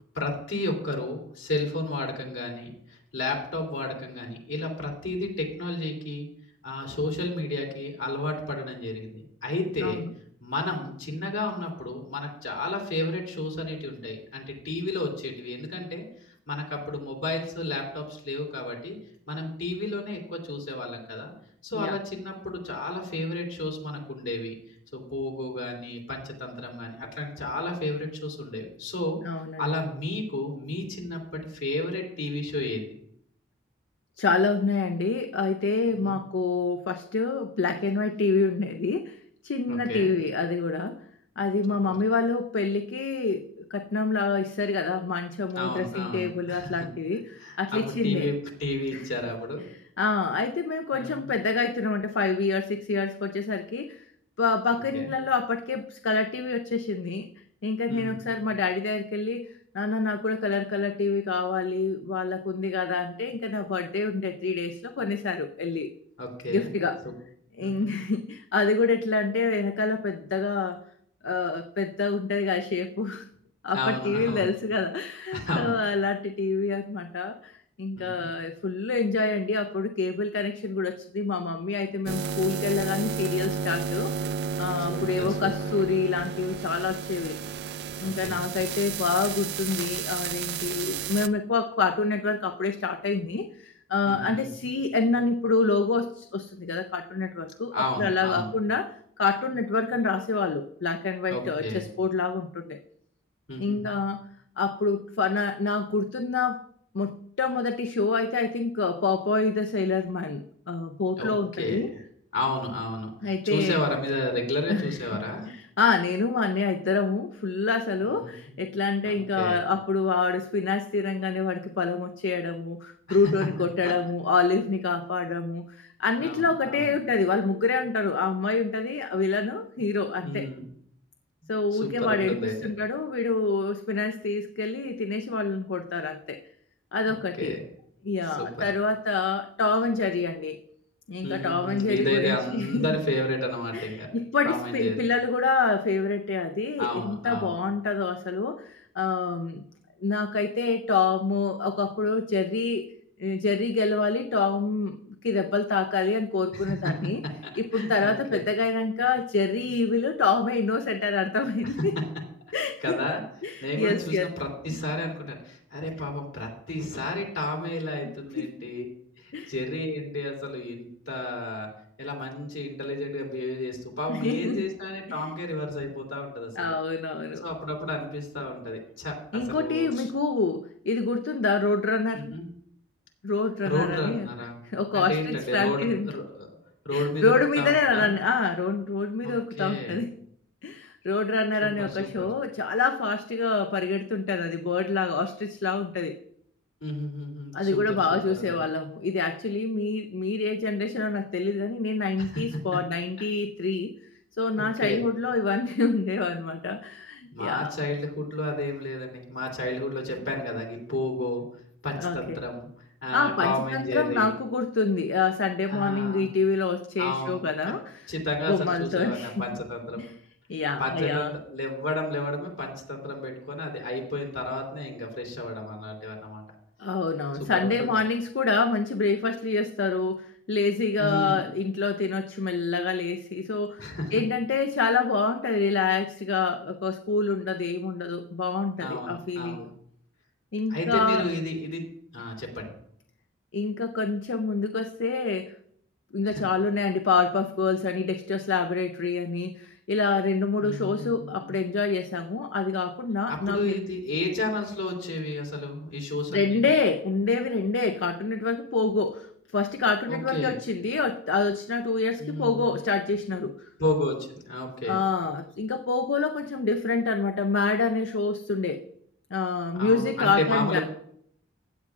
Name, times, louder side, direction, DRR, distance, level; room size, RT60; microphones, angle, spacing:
voice 1, 0.1-6.3 6.6-10.0 10.4-16.1 16.5-19.0 19.3-21.3 21.6-24.5 24.9-29.2 29.6-32.9 35.9-36.2 39.7-40.1 41.9-42.0 45.5-46.9 47.4-49.6 50.9-51.3 54.7-55.1 57.9-58.4 66.2-66.7 67.6-67.9 73.7-74.5 75.3-75.8 78.0-78.3 84.9-85.5 88.0-88.5 94.0-94.5 97.7-98.5 101.3-101.8 103.5-104.0 111.2-111.3 111.6-111.8 112.3-113.1 113.4-115.5 118.0-118.3 119.0-119.6 123.1-123.2 123.8-123.9 126.2-126.9 130.2-130.7 131.7-132.7 137.1-137.6 138.4-138.5 141.2-144.1 144.4-145.0 146.8-147.6 156.5-156.9 157.7-158.4 162.8-163.2 163.6-168.9 169.2-171.7 172.0-176.7 177.4-180.1 182.1-182.5 183.6-184.6 184.9-186.6 186.8-188.1 189.2-190.0 191.6-192.3 196.8-198.6 202.2-202.4 202.7-202.8 204.6-205.0 207.3-211.4 211.8-212.7 213.0-214.3 215.7-216.3 217.0-217.7 218.1-220.0 220.8-226.4 227.4-228.0 231.0-231.4 233.8-234.1 238.8-239.7 240.7-241.8 242.1-242.7 246.2-246.4 250.6-251.5 253.3-256.6 260.1-260.6 262.2-262.7 263.8-265.0 269.7-270.8, left 2 dB, 90° left, -1 dB, 2.9 m, -32 dB
voice 2, 9.8-10.1 21.7-22.0 29.2-29.8 34.2-39.2 39.4-41.0 41.4-48.3 48.9-49.0 50.0-54.0 54.4-57.3 57.6-59.5 59.7-65.9 66.5-67.0 67.6-70.8 71.2-73.2 73.6-77.5 77.8-84.1 84.6-87.4 88.0-102.8 103.6-104.3 104.6-106.6 106.9-111.9 113.2-113.8 114.7-130.5 131.5-136.4 136.9-137.6 138.0-140.6 141.1-142.8 143.7-149.7 150.0-152.9 153.2-157.2 157.6-161.9 162.5-163.0 163.4-164.2 168.4-168.5 169.3-169.5 174.1-174.6 176.6-177.5 179.3-182.3 183.2-184.3 184.6-186.1 186.9-190.1 190.6-196.2 197.5-203.9 204.4-207.7 212.0-212.4 213.1-217.8 218.5-219.5 220.0-220.1 220.5-221.3 226.8-239.7 240.5-241.3 243.5-245.5 246.1-253.8 256.3-259.3 259.5-263.6 264.9-268.8 269.3-270.8, left 4 dB, 70° left, 7 dB, 0.5 m, -27 dB
sound 1, 82.0-91.3, right 7 dB, 55° right, 0.3 m, -32 dB
16.0 x 9.4 x 2.4 m, 0.67 s
head